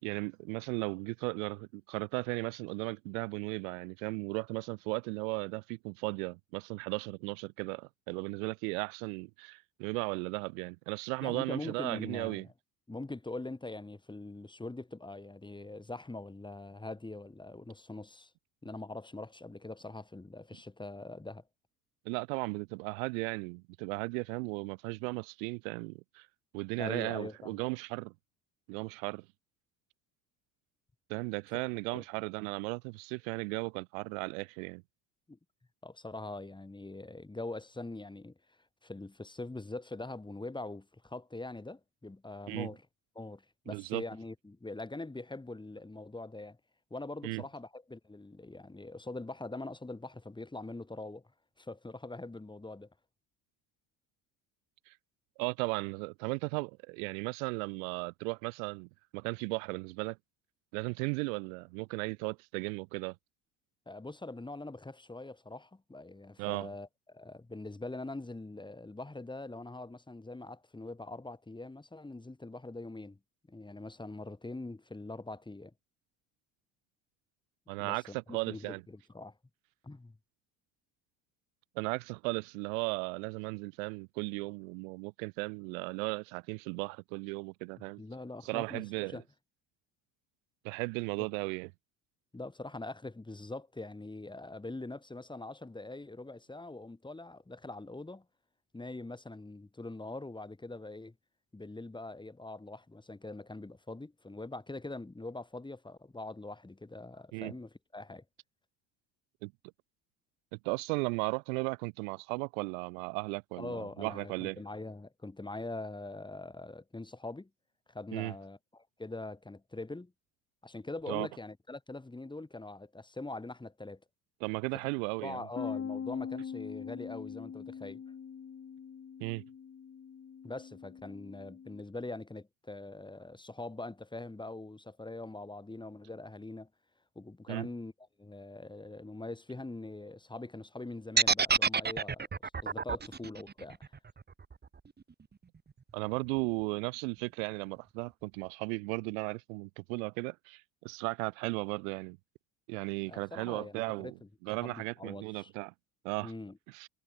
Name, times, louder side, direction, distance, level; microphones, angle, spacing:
voice 1, 0.0-12.5 22.1-26.3 26.5-28.1 28.7-29.3 31.1-34.8 42.5-42.7 43.7-44.0 47.2-47.4 54.9-55.0 55.4-60.2 60.7-63.2 66.4-66.7 77.7-78.8 81.8-88.0 88.4-89.2 90.6-91.7 107.3-107.5 109.4-109.5 110.5-114.6 118.1-118.3 121.1-121.3 124.4-125.5 129.2-129.4 137.5-137.7 145.9-152.2 152.7-154.2 154.4-155.7 156.0-156.3 156.7-156.9, right 32 dB, 90° right, 7.5 m, -36 dB
voice 2, 11.2-12.5 12.9-18.3 18.6-21.4 26.8-27.6 31.5-31.6 31.9-32.0 35.3-35.4 35.8-42.8 43.2-46.6 46.9-51.2 51.6-52.9 63.9-73.2 73.5-75.7 77.8-79.3 79.8-80.2 88.0-89.2 92.3-98.3 98.7-101.1 101.5-108.2 113.6-117.5 117.9-120.1 120.6-124.0 125.2-128.0 130.4-136.7 137.2-137.9 138.2-142.3 142.6-143.8 153.1-154.3 154.6-155.5 156.2-156.6, left 2 dB, 10° left, 5.2 m, -43 dB
Bass guitar, 125.6-131.8, left 7 dB, 35° left, 4.4 m, -42 dB
sound 1, 141.2-145.2, right 5 dB, 25° right, 2.7 m, -29 dB
supercardioid pair, 100°, 39 cm